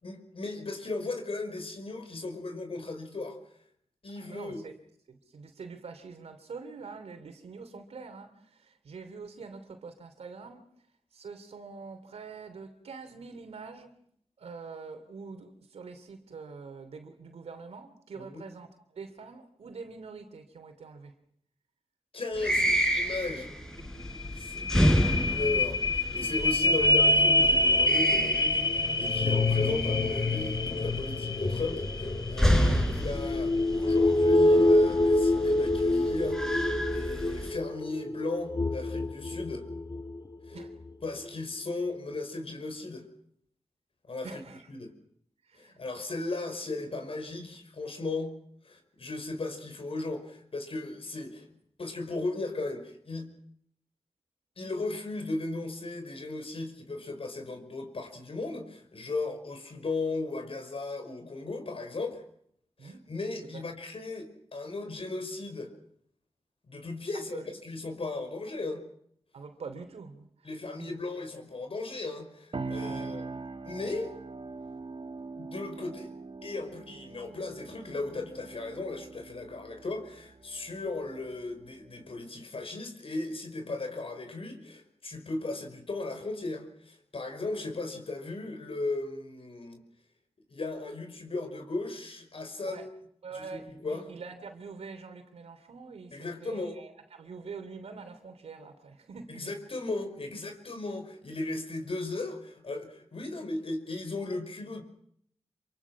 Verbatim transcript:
Mais parce qu'il envoie quand même des signaux qui sont complètement contradictoires. Il veut... Non, c'est du fascisme absolu, hein. les, les signaux sont clairs. Hein. J'ai vu aussi un autre post Instagram, ce sont près de quinze mille images euh, ou, sur les sites euh, des, du gouvernement qui mmh. représentent des femmes ou des minorités qui ont été enlevées. quinze images. Et c'est aussi dans les narratifs que j'ai demandé et qui représentent à mon avis toute la politique de Trump. Il a aujourd'hui décidé d'accueillir des fermiers blancs d'Afrique du Sud parce qu'ils sont menacés de génocide en Afrique du Sud. Alors celle-là, si elle n'est pas magique, franchement, je sais pas ce qu'il faut aux gens. Parce que c'est... Parce que pour revenir quand même, il, il refuse de dénoncer des génocides qui peuvent se passer dans d'autres parties du monde, genre au Soudan ou à Gaza ou au Congo par exemple, mais il va créer un autre génocide de toutes pièces, hein, parce qu'ils sont pas en danger. Hein. Ah, pas du tout. Les fermiers blancs, ils sont pas en danger. Hein. Euh, mais, de l'autre côté, et il met en place des trucs, là où tu as tout à fait raison, là je suis tout à fait d'accord avec toi, sur le, des, des politiques fascistes, et si t'es pas d'accord avec lui, tu peux passer du temps à la frontière. Par exemple, je sais pas si tu as vu, le... il y a un youtubeur de gauche, Hassan, ouais, tu ouais, sais quoi il, il a interviewé Jean-Luc Mélenchon, et il s'est interviewé lui-même à la frontière après. Exactement, exactement. Il est resté deux heures. Euh, oui, non, mais et, et ils ont le culot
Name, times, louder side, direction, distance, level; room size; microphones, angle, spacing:
voice 1, 0.0-3.4 4.0-4.6 18.2-18.4 22.1-23.5 24.4-39.7 40.5-40.6 41.0-43.1 44.0-44.4 44.7-44.9 45.5-48.3 48.6-51.5 51.8-53.3 54.6-62.2 62.8-65.7 66.7-68.8 70.4-73.2 73.6-74.1 75.4-76.1 76.4-89.8 90.5-92.9 93.3-94.0 96.1-96.8 99.3-104.8, left 2 dB, 65° left, 5.4 m, -36 dB
voice 2, 4.2-4.8 5.1-10.7 11.1-14.0 14.4-21.2 40.5-40.7 44.2-44.7 45.4-45.8 62.8-63.0 63.5-63.6 67.1-67.6 69.3-70.9 72.8-73.1 92.6-92.9 93.2-99.5, right 4 dB, 90° right, 3.0 m, -45 dB
sound 1, 22.4-37.5, equal, 5° left, 4.7 m, -30 dB
sound 2, 23.8-23.9 24.1-40.1 40.6-40.7, left 2 dB, 40° left, 1.3 m, -26 dB
sound 3, 72.5-82.3, right 3 dB, 55° right, 1.8 m, -42 dB
27.0 x 24.5 x 6.1 m
cardioid pair, 45°, 10 cm